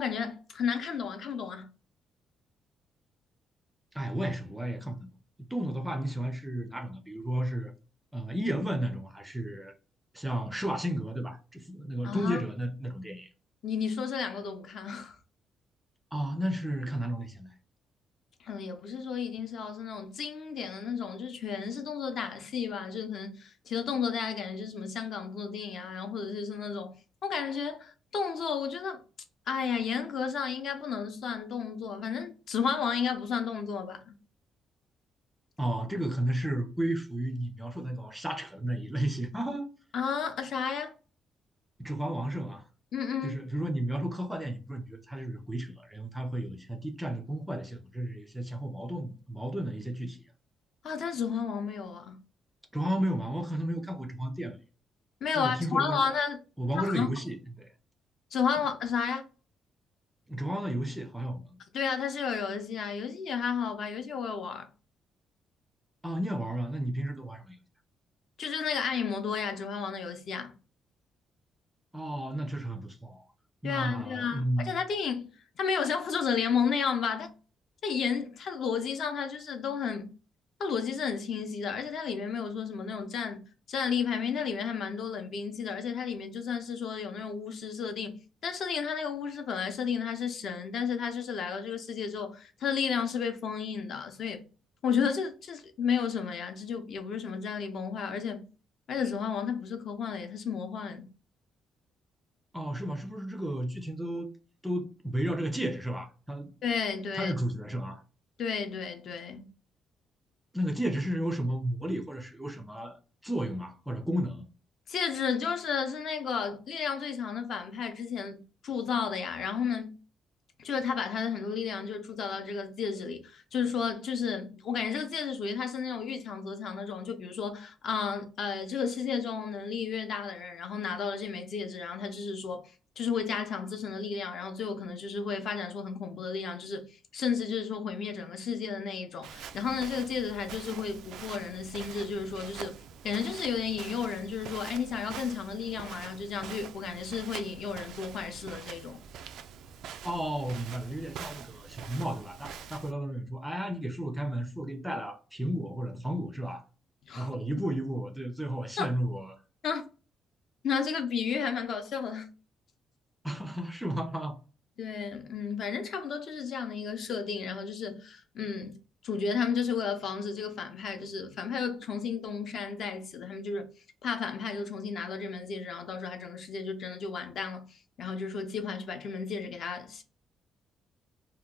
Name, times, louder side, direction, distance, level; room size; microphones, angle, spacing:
voice 1, 0.0-1.7 12.0-12.4 13.6-15.2 18.4-27.0 27.2-29.0 29.5-34.1 39.9-40.9 42.9-43.4 50.8-52.2 55.2-56.4 56.8-57.1 58.3-59.2 61.7-64.7 68.4-70.5 73.6-75.3 75.6-77.3 77.8-80.1 80.6-83.4 83.7-88.1 88.4-94.4 94.8-98.4 98.9-101.1 106.6-107.3 108.4-109.5 114.9-119.9 120.6-136.8 137.1-142.8 143.0-149.0 157.1-157.3 158.8-158.9 159.6-159.8 160.6-162.3 164.8-168.8 169.0-173.7 174.0-180.0, left 6 dB, 55° left, 0.5 m, -33 dB
voice 2, 3.9-5.1 5.5-7.7 8.1-9.7 10.1-13.3 16.1-17.5 35.6-39.7 41.8-42.6 43.2-50.2 52.7-54.6 55.3-56.0 56.6-57.7 60.3-61.6 66.0-67.6 71.9-73.2 73.6-74.7 102.5-104.3 104.6-106.5 107.1-108.0 110.5-114.5 150.0-156.6 157.2-159.4 163.2-164.4, right 1 dB, 5° right, 0.4 m, -33 dB
Walk footsteps, 139.2-152.9, right 7 dB, 75° right, 0.3 m, -45 dB
2.8 x 2.1 x 3.6 m
cardioid pair, 155°, 0 cm